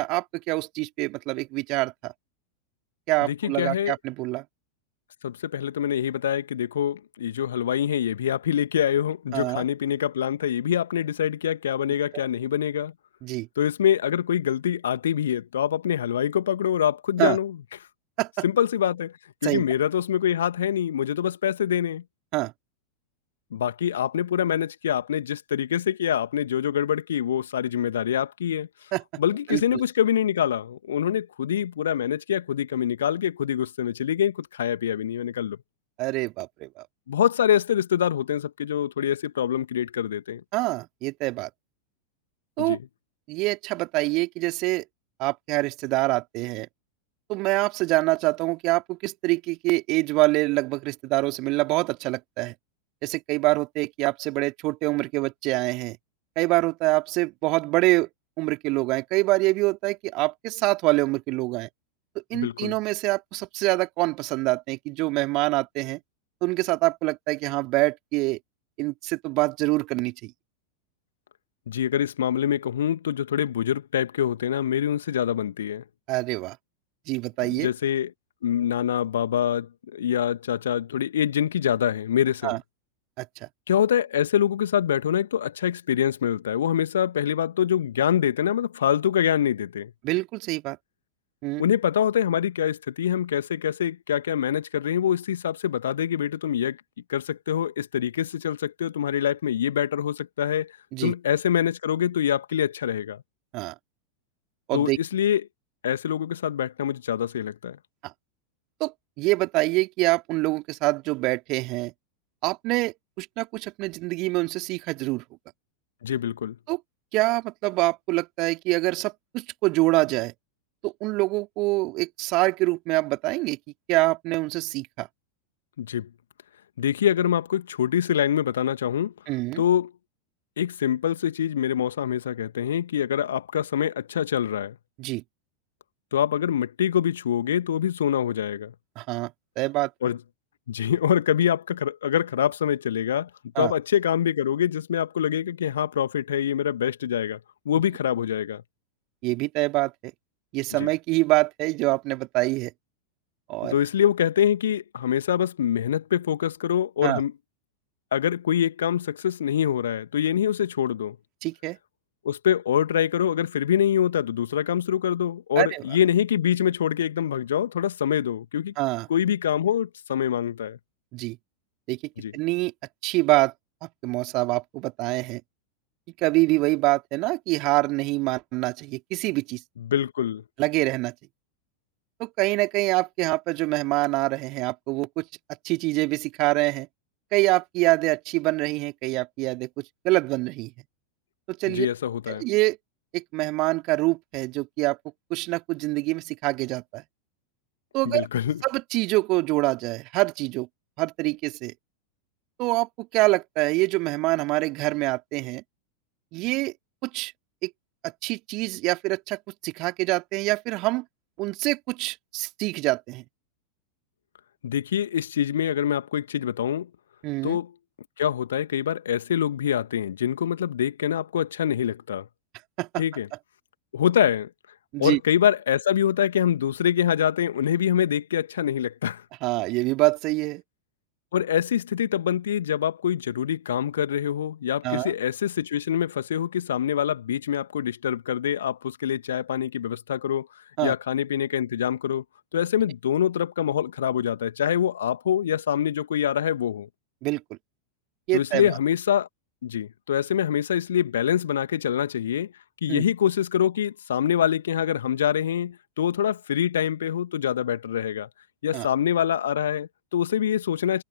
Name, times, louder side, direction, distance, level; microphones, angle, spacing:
voice 1, 0.0-2.1 3.1-4.4 9.3-9.6 13.2-13.5 17.2-17.4 18.2-18.4 19.4-19.6 22.3-22.5 28.9-29.0 29.5-29.6 36.0-36.8 40.5-41.5 42.6-42.8 43.3-44.8 45.2-46.7 47.3-52.5 53.0-56.0 56.3-58.1 58.4-61.7 62.3-66.0 66.4-68.4 68.8-70.3 76.1-76.6 77.1-77.7 82.4-82.6 83.2-83.5 90.0-90.8 91.4-91.6 100.9-101.1 103.5-103.7 104.7-105.0 108.0-108.1 108.8-111.9 112.4-115.2 116.7-116.8 117.1-120.3 120.8-123.6 123.9-125.1 129.3-129.6 135.0-135.2 138.9-139.9 143.5-143.7 149.2-150.1 150.5-152.7 153.5-153.7 157.0-157.2 161.4-161.8 165.5-165.8 168.8-169.1 171.1-171.4 171.9-172.0 172.3-172.7 173.0-173.5 173.8-175.4 176.2-179.6 180.6-181.1 182.2-185.3 185.6-186.9 187.3-190.7 191.5-191.9 192.3-192.8 193.1-195.0 195.3-197.0 197.9-198.3 198.6-200.7 201.0-201.7 202.6-205.6 206.3-206.7 207.0-207.3 207.6-207.7 208.0-211.0 211.4-213.2 217.2-217.6 222.8-223.0 224.9-225.2 229.4-230.6 234.8-235.1 240.8-240.9 247.2-247.4 248.3-248.7 252.9-253.0 258.7-258.9, right 22 dB, 40° right, 3.4 m, -25 dB
voice 2, 3.2-3.9 5.2-12.9 13.6-17.6 18.4-19.1 19.4-22.0 23.5-28.7 29.2-35.6 37.1-40.4 42.6-42.8 62.3-62.7 71.7-75.8 77.5-78.1 78.4-82.6 83.7-89.9 91.6-96.8 97.1-100.7 101.0-103.2 104.7-105.4 105.8-107.8 116.0-116.6 125.8-126.1 126.8-129.1 129.6-129.9 130.6-134.8 136.1-138.7 140.0-140.2 140.7-143.3 143.6-147.4 147.7-148.6 150.8-150.9 153.6-157.3 158.1-161.2 162.2-168.7 169.1-170.8 172.2-172.3 179.8-180.4 191.7-192.4 198.1-198.6 214.6-216.9 217.4-217.7 218.2-222.3 223.0-223.3 223.9-224.5 225.0-229.2 231.3-240.5 240.8-242.2 242.5-246.9 248.3-249.3 249.6-252.5 252.8-258.3 258.6-261.0, left 10 dB, 65° left, 2.3 m, -25 dB
figure-of-eight pair, 90°, 0 cm